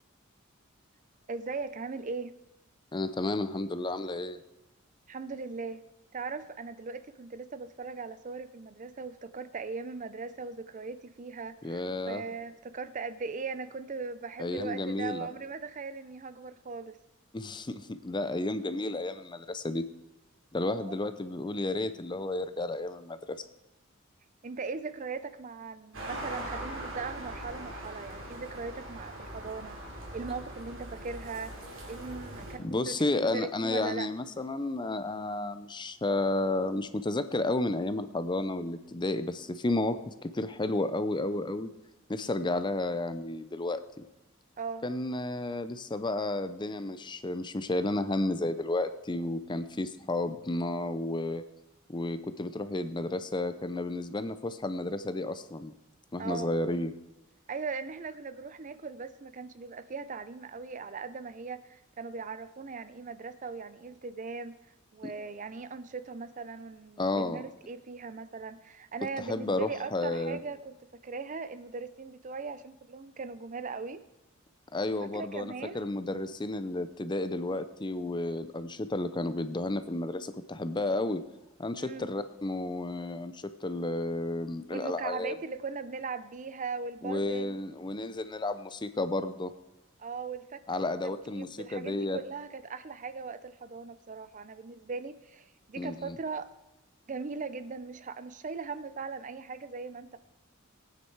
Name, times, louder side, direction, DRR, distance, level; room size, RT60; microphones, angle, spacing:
voice 1, 1.3-2.3 5.1-5.8 6.1-17.0 20.8-21.1 24.4-29.8 30.1-31.5 31.9-34.1 44.6-44.8 56.2-56.5 57.5-64.5 64.9-70.8 71.0-74.0 75.1-75.8 81.8-82.1 84.7-87.6 90.0-90.9 91.3-96.5 97.1-100.2, right 4 dB, 40° right, 13 dB, 0.5 m, -39 dB
voice 2, 2.9-4.4 11.6-12.2 14.4-15.3 17.3-19.8 20.5-23.5 32.6-41.7 42.1-44.1 44.8-51.4 51.9-55.7 56.1-56.9 65.0-65.1 67.0-67.4 69.2-70.4 74.7-81.2 81.6-85.3 87.0-89.5 90.7-92.2 95.8-96.2, left 2 dB, 20° left, 12 dB, 0.6 m, -32 dB
sound 1, 25.9-32.6, right 1 dB, 65° right, 3.2 m, -41 dB
18.5 x 9.5 x 4.6 m, 0.97 s
head